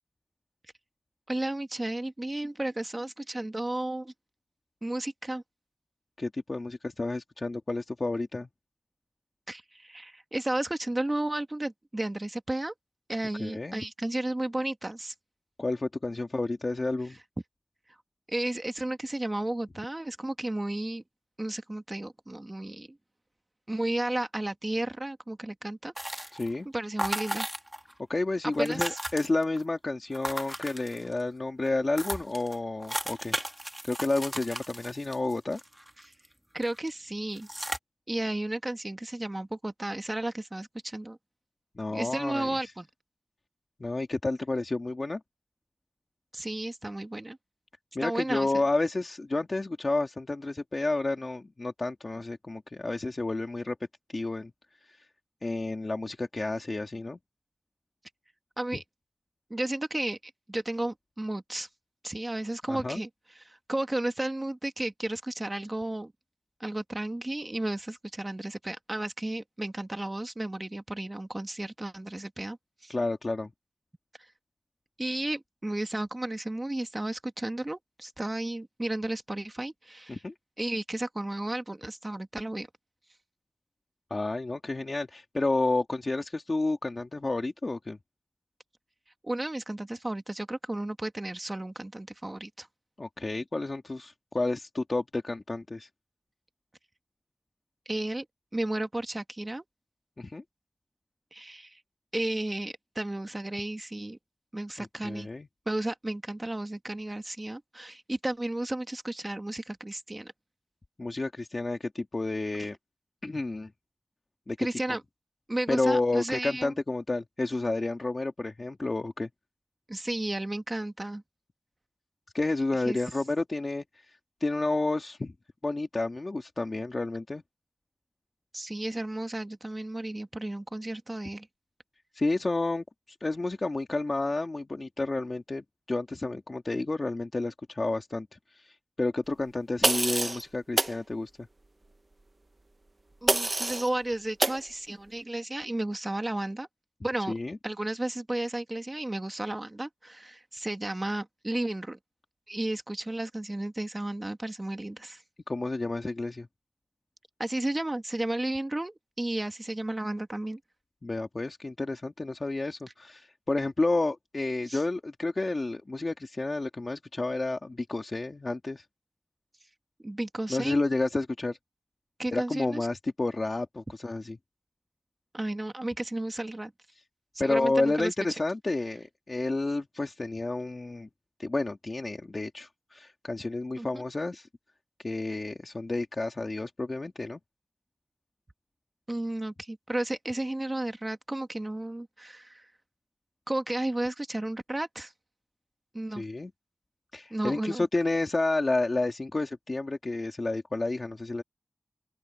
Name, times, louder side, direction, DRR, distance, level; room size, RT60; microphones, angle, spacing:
voice 1, 1.3-4.1 4.8-5.4 9.5-12.7 13.1-15.1 18.3-21.0 21.4-22.9 23.7-26.3 26.7-27.5 28.4-29.0 36.0-36.1 36.5-37.5 38.1-41.2 41.9-42.9 46.3-47.4 48.0-48.6 58.6-58.8 59.5-60.2 60.5-61.7 62.0-63.1 63.4-66.1 66.6-72.6 72.8-72.9 74.2-74.3 75.0-80.2 80.6-82.7 89.2-92.7 97.9-98.3 98.5-99.6 101.3-101.8 102.1-104.2 104.5-105.3 105.7-110.3 114.6-115.0 115.5-116.7 119.9-121.2 122.9-123.0 128.5-131.5 143.2-146.7 147.0-147.3 147.6-152.0 152.5-155.2 157.4-160.6 164.7-164.8 170.0-170.8 172.2-172.9 175.3-176.7 177.3-178.1 183.8-184.0 189.1-192.7 193.5-195.1 195.9-196.2 197.3-197.9, right 1 dB, 35° right, 1.8 m, -33 dB
voice 2, 6.2-8.5 13.4-13.8 15.6-17.2 26.3-26.7 28.1-33.4 33.8-35.6 41.8-42.7 43.8-45.2 47.9-53.8 54.1-54.5 54.9-55.0 55.4-57.2 62.7-63.0 72.9-73.5 80.1-80.3 84.1-88.0 93.0-95.9 100.2-100.4 104.8-105.5 111.0-112.8 113.2-113.7 114.5-114.7 115.7-119.3 122.3-125.3 125.6-127.4 132.1-132.8 133.2-141.5 147.3-147.6 155.5-156.5 161.0-168.8 170.5-171.6 172.3-174.4 177.4-181.1 181.4-184.5 185.0-187.4 196.2-196.5 197.1-201.4, left 2 dB, 60° left, 2.1 m, -30 dB
sound 1, 26.0-26.6 27.0-27.9 28.2-28.3 28.5-29.6 30.1-31.2 31.7-31.8 32.0-36.3 36.6-36.9 37.4-37.8, equal, 10° right, 1.9 m, -35 dB
sound 2, 139.8-140.4 140.8-141.0 143.3-143.9 144.4-144.6, right 2 dB, 55° right, 1.0 m, -26 dB
open air
wide cardioid pair, 50°, 0 cm